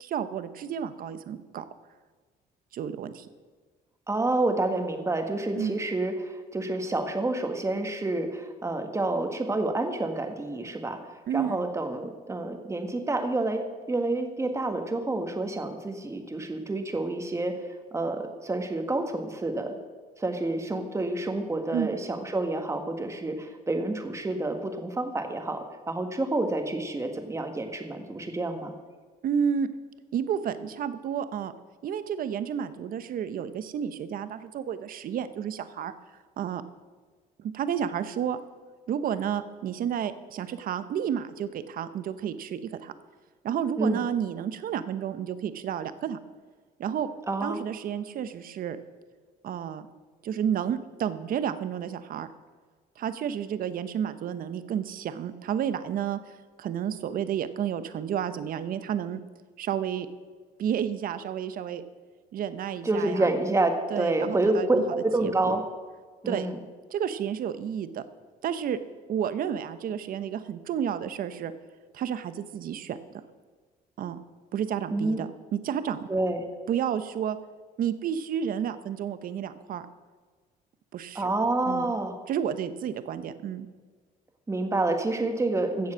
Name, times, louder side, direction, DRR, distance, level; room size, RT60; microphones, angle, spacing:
voice 1, 0.0-1.6 2.7-3.3 5.6-5.8 11.3-11.6 21.7-21.9 29.2-29.7 30.1-31.5 31.8-35.9 36.4-36.6 37.4-38.4 38.9-42.9 43.4-46.2 46.8-47.1 47.4-48.8 49.4-49.8 50.2-52.3 53.0-56.2 56.6-59.2 59.6-60.1 60.6-61.8 62.3-63.3 63.9-64.8 65.2-65.5 66.3-66.5 66.9-68.0 68.4-68.8 69.1-71.5 71.9-73.2 74.0-74.2 74.5-76.1 76.7-77.4 77.8-79.9 80.9-81.3 81.7-81.9 82.3-83.7, right 8 dB, 55° right, 12 dB, 0.9 m, -31 dB
voice 2, 4.1-11.0 11.3-17.5 17.9-19.7 20.2-28.7 43.8-44.0 47.3-47.6 62.8-65.6 66.2-66.6 74.9-75.2 76.1-76.4 81.1-82.1 84.5-85.9, right 2 dB, 15° right, 5 dB, 1.6 m, -28 dB
15.5 x 7.1 x 6.4 m, 1.4 s
cardioid pair, 110°, 17 cm